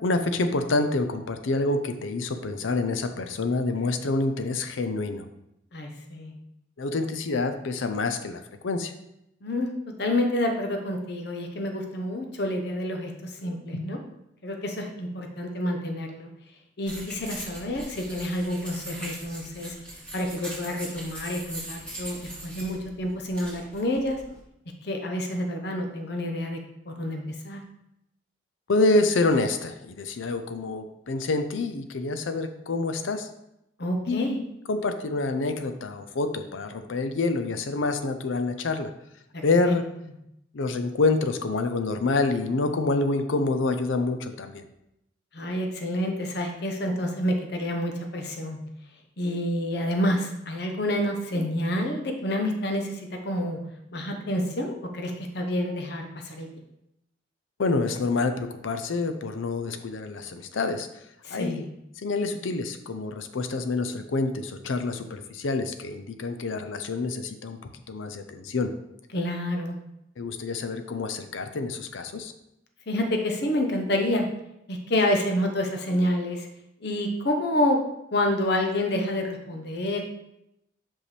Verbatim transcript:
Una fecha importante o compartir algo que te hizo pensar en esa persona demuestra un interés genuino. I see. La autenticidad pesa más que la frecuencia. Mm, totalmente de acuerdo contigo, y es que me gusta mucho la idea de los gestos simples, ¿no? Creo que eso es importante mantenerlo. Y yo quisiera saber si tienes algún consejo entonces para que yo pueda retomar el contacto después de mucho tiempo sin hablar con ellas. Es que a veces de verdad no tengo ni idea de por dónde empezar. Puedes ser honesta y decir algo como pensé en ti y quería saber cómo estás. Ok, Y compartir una anécdota o foto para romper el hielo y hacer más natural la charla. perfecto. Ver los reencuentros como algo normal y no como algo incómodo ayuda mucho también. Ay, excelente. Sabes que eso entonces me quitaría mucha presión. Y además, ¿hay alguna no- señal de que una amistad necesita como más atención o crees que está bien dejar pasar el tiempo? Bueno, es normal preocuparse por no descuidar a las amistades. Sí, Hay señales sutiles como respuestas menos frecuentes o charlas superficiales que indican que la relación necesita un poquito más de atención. claro. ¿Te gustaría saber cómo acercarte en esos casos? Fíjate que sí, me encantaría. Es que a veces noto esas señales. ¿Y cómo cuando alguien deja de responder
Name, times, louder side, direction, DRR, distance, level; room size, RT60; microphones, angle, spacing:
voice 1, 0.0-5.2 6.8-8.9 13.7-13.8 28.7-33.3 34.1-34.2 34.7-38.9 39.4-39.8 40.5-44.6 57.6-60.9 61.3-61.7 62.0-67.6 67.9-68.7 70.2-72.3, left 3 dB, 85° left, 8 dB, 0.6 m, -27 dB
voice 2, 5.7-6.3 9.4-9.7 10.0-14.0 14.4-16.3 16.8-19.7 20.1-24.2 24.8-26.6 26.9-27.6 33.8-34.4 39.3-39.7 45.3-48.6 49.2-53.0 53.2-53.6 53.9-56.5 61.2-61.6 69.1-69.8 72.9-74.3 74.7-76.5 76.8-77.8 78.1-80.0, left 1 dB, 55° left, 3 dB, 0.9 m, -28 dB
sound 1, 16.9-24.4, right 1 dB, 5° left, 1.6 m, -41 dB
5.6 x 5.1 x 3.3 m, 0.82 s
head